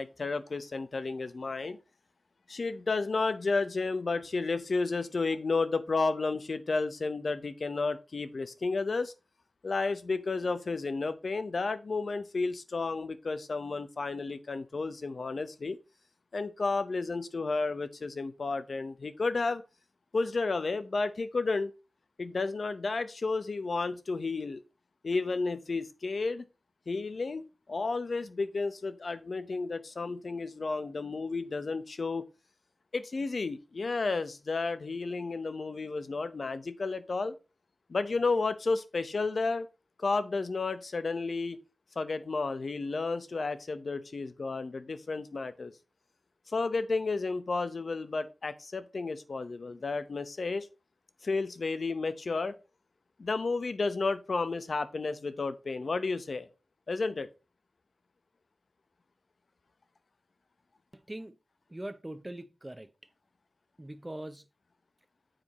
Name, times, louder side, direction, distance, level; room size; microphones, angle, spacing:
voice 1, 0.0-1.8 2.5-9.1 9.6-15.8 16.3-19.6 20.1-21.7 22.2-24.6 25.0-26.4 26.9-32.2 32.9-37.3 37.9-39.7 40.0-41.6 42.0-45.7 46.5-50.7 51.2-52.5 53.2-56.5 56.9-57.3, left 3 dB, 60° left, 0.7 m, -32 dB
voice 2, 60.9-61.4 61.7-62.9 63.8-64.4, right 1 dB, 15° right, 0.7 m, -41 dB
7.6 x 4.7 x 4.1 m
wide cardioid pair, 95°, 0 cm